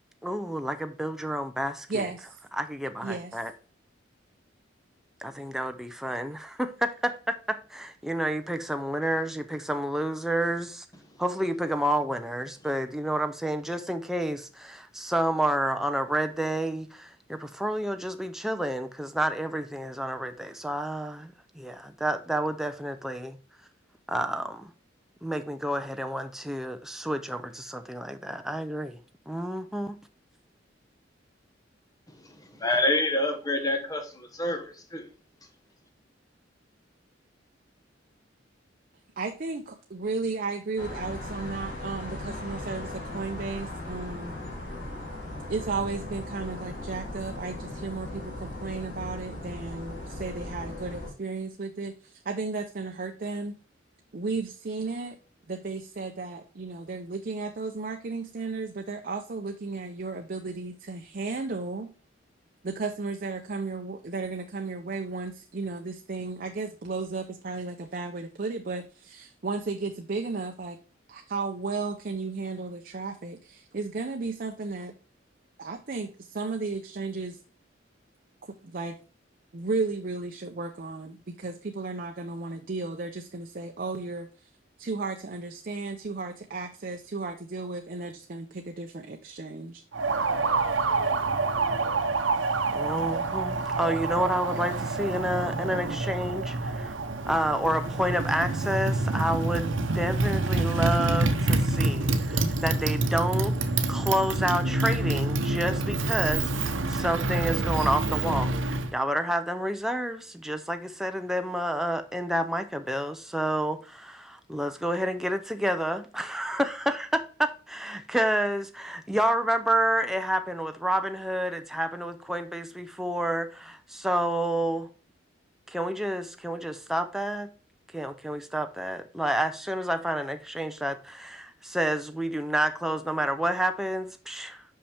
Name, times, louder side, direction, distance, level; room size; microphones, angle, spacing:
voice 1, 0.2-2.1 2.6-3.5 5.2-10.9 11.2-23.4 24.1-24.7 25.2-29.0 29.3-30.0 92.7-96.9 97.3-124.9 125.7-127.5 127.9-134.6, right 1 dB, ahead, 0.4 m, -29 dB
voice 2, 1.9-2.4 3.0-3.4 39.2-44.4 45.5-53.6 54.1-55.2 55.5-61.9 62.6-70.8 71.1-74.9 75.6-77.4 78.5-79.0 79.5-84.5 84.8-89.8, right 3 dB, 50° right, 0.6 m, -34 dB
voice 3, 32.5-35.0, left 1 dB, 20° left, 1.1 m, -27 dB
sound 1, 40.8-51.1, left 1 dB, 65° left, 2.9 m, -38 dB
Motorcycle, 89.9-108.9, right 3 dB, 85° right, 0.7 m, -27 dB
5.7 x 5.6 x 3.3 m
head